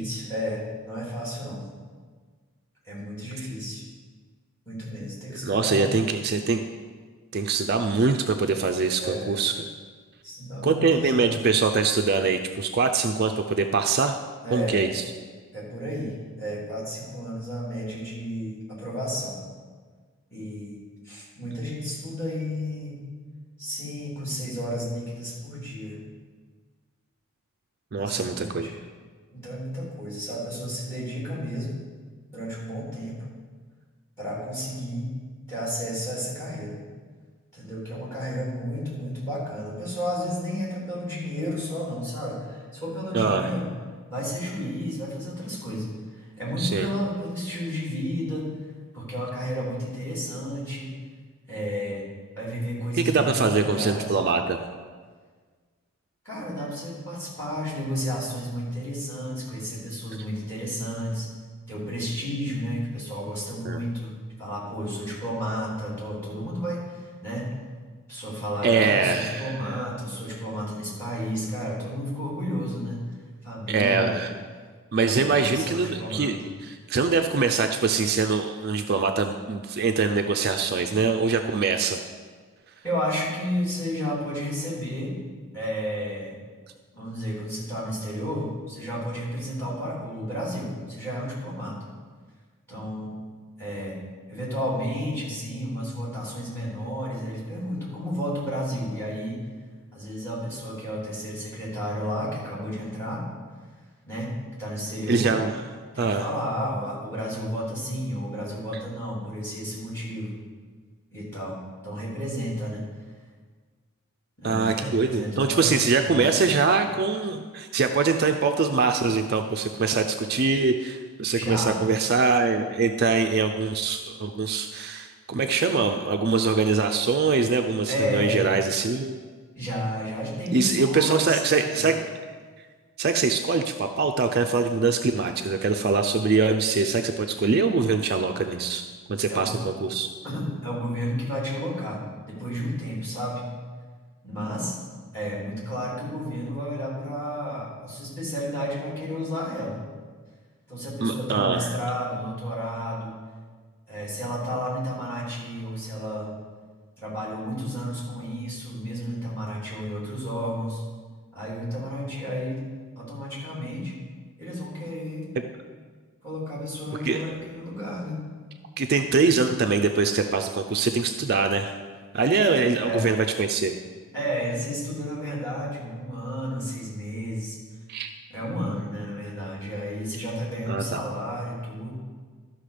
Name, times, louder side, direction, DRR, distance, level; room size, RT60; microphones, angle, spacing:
voice 1, 0.0-1.6 2.8-3.8 4.7-5.9 9.0-9.4 10.2-11.4 14.4-14.9 15.5-19.4 20.3-20.8 21.0-23.1 23.6-26.0 28.0-28.7 29.3-31.8 32.3-33.2 34.2-35.1 35.5-36.7 37.5-43.7 44.1-48.6 48.9-50.9 51.5-52.0 52.3-54.2 56.2-61.3 61.7-64.1 64.4-67.5 68.1-73.0 73.4-74.2 75.0-76.3 82.8-85.1 85.5-86.3 86.9-91.8 92.7-93.1 93.6-94.0 94.3-99.4 99.9-103.2 104.0-105.3 105.9-110.3 111.1-111.6 111.8-112.8 114.4-116.3 121.3-121.8 127.9-128.5 129.5-131.8 135.6-135.7 139.3-139.6 140.2-143.5 144.2-144.8 145.1-149.8 150.7-153.1 153.9-156.3 157.0-160.8 161.3-162.6 163.0-163.9 164.4-165.3 166.2-168.2 172.8-173.1 174.1-177.6 178.3-181.9, equal, 10° left, -6 dB, 3.0 m, -32 dB
voice 2, 5.4-6.7 7.3-9.7 10.6-14.2 14.5-15.0 27.9-28.7 43.1-43.4 46.6-46.9 52.9-54.6 63.6-63.8 68.6-69.5 73.7-74.3 74.9-82.0 105.1-105.6 106.0-106.3 114.4-129.2 130.5-132.1 133.0-138.8 139.1-140.1 151.0-151.7 167.0-167.2 168.8-171.7 172.1-173.8 177.9-178.1 180.7-181.0, right 4 dB, 45° right, 6 dB, 0.4 m, -23 dB
12.0 x 6.0 x 5.0 m, 1.5 s
head